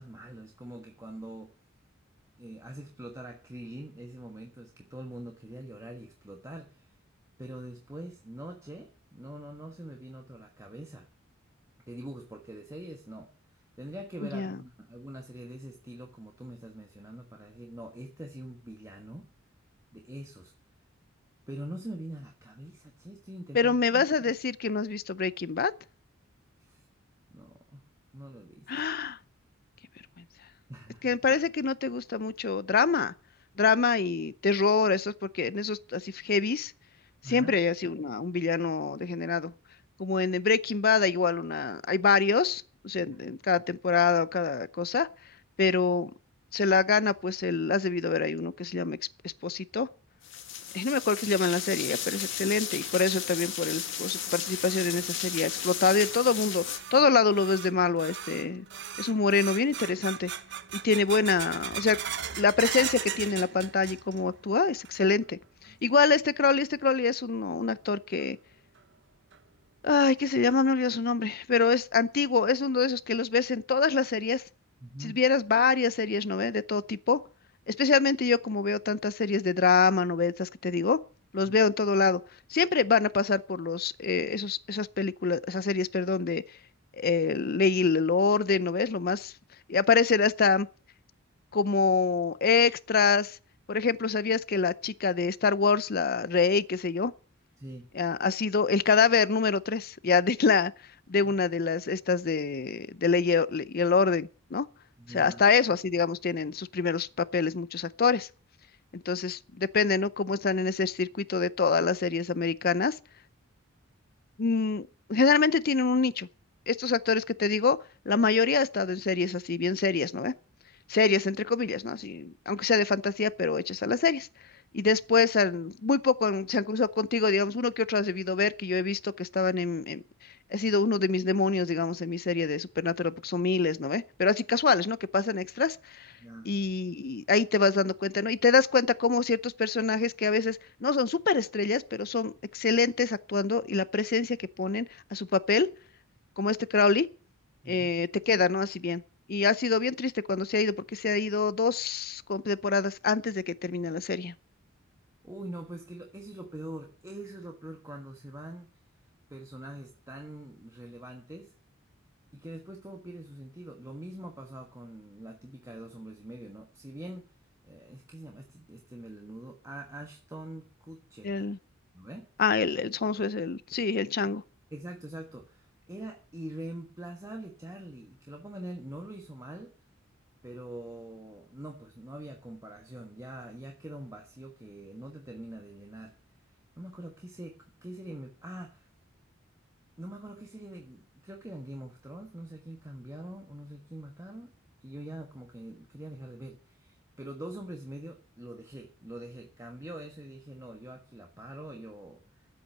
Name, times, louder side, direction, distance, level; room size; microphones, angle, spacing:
voice 1, 0.0-1.5 2.4-6.9 7.4-11.1 11.9-19.3 19.9-20.5 21.5-23.7 26.6-26.8 27.3-27.8 28.1-28.9 30.7-31.1 37.2-37.6 43.0-43.3 65.7-65.8 74.8-75.2 81.4-81.5 97.6-97.9 101.2-101.4 105.0-105.4 122.5-122.6 124.8-124.9 136.2-136.5 147.6-147.9 155.2-158.7 159.3-161.5 162.3-167.3 167.6-171.5 171.9-172.3 174.7-179.7 180.4-186.1 186.8-188.9 190.0-194.5 194.8-202.2, right 1 dB, 15° right, 1.4 m, -44 dB
voice 2, 23.5-25.7 28.7-29.2 31.0-33.1 33.6-36.7 37.3-39.5 40.0-45.1 45.6-46.1 46.5-49.0 49.2-49.9 50.7-58.6 59.0-60.3 60.8-62.0 62.4-65.4 65.8-68.4 69.8-74.4 75.0-77.2 77.7-81.0 81.3-82.2 82.5-86.4 87.0-89.3 89.7-90.7 91.5-93.4 93.7-97.1 97.9-100.7 101.1-104.7 105.1-108.3 108.9-113.0 114.4-116.3 116.7-117.8 118.1-120.3 120.9-124.3 124.7-130.0 130.5-136.1 136.4-144.9 145.1-145.7 146.4-147.1 147.7-149.0 149.3-154.3 171.2-171.6 172.4-174.4, left 5 dB, 50° left, 0.6 m, -25 dB
sound 1, 50.2-56.8, left 10 dB, 65° left, 1.8 m, -35 dB
sound 2, 54.2-64.4 64.6-65.3 65.6-65.7 66.5-66.6 68.2-68.3 68.8-68.9 69.3-69.4 69.9-70.0 70.5-70.9, right 9 dB, 60° right, 0.9 m, -39 dB
12.0 x 8.3 x 6.7 m
head